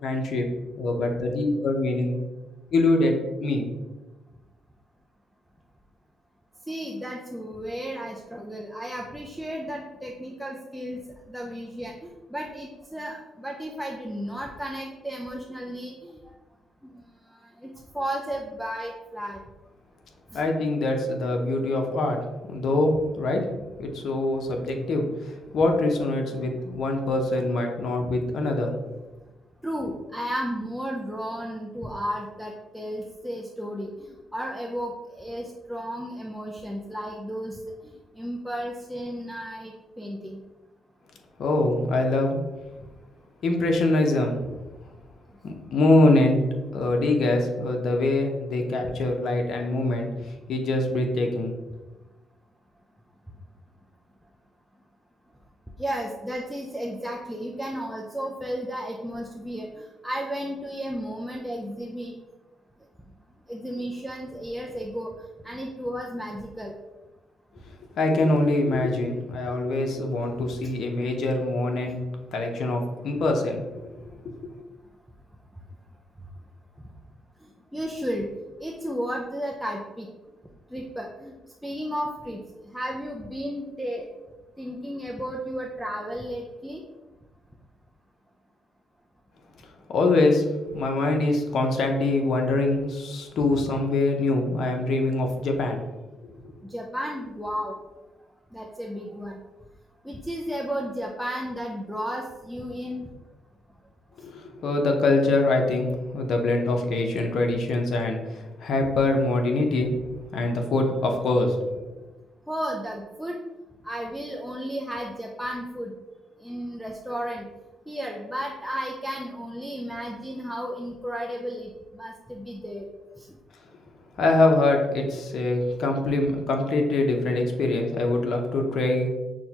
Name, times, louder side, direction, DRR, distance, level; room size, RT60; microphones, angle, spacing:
voice 1, 0.0-0.5 0.8-2.2 2.7-3.7 20.3-22.2 22.5-23.4 23.8-25.1 25.5-28.7 41.4-42.4 43.4-44.4 45.4-46.4 46.7-51.5 68.0-72.0 72.3-73.9 74.2-74.5 89.9-95.8 96.3-96.5 104.2-109.9 110.3-111.6 124.2-129.1, left 2 dB, 65° left, 3 dB, 0.7 m, -24 dB
voice 2, 6.7-11.0 11.3-16.2 16.8-17.0 17.6-19.4 20.3-20.4 29.6-37.6 37.8-40.4 55.8-62.1 63.5-65.1 65.4-66.7 77.7-78.3 78.6-80.1 80.7-81.3 81.6-82.4 82.7-84.1 84.6-86.8 96.6-97.7 98.5-99.4 100.0-103.1 112.5-113.4 113.8-115.9 116.4-117.5 117.9-122.8 123.2-123.3, equal, ahead, -1 dB, 0.4 m, -33 dB
6.0 x 2.2 x 2.8 m, 1.1 s
cardioid pair, 90°, 0 cm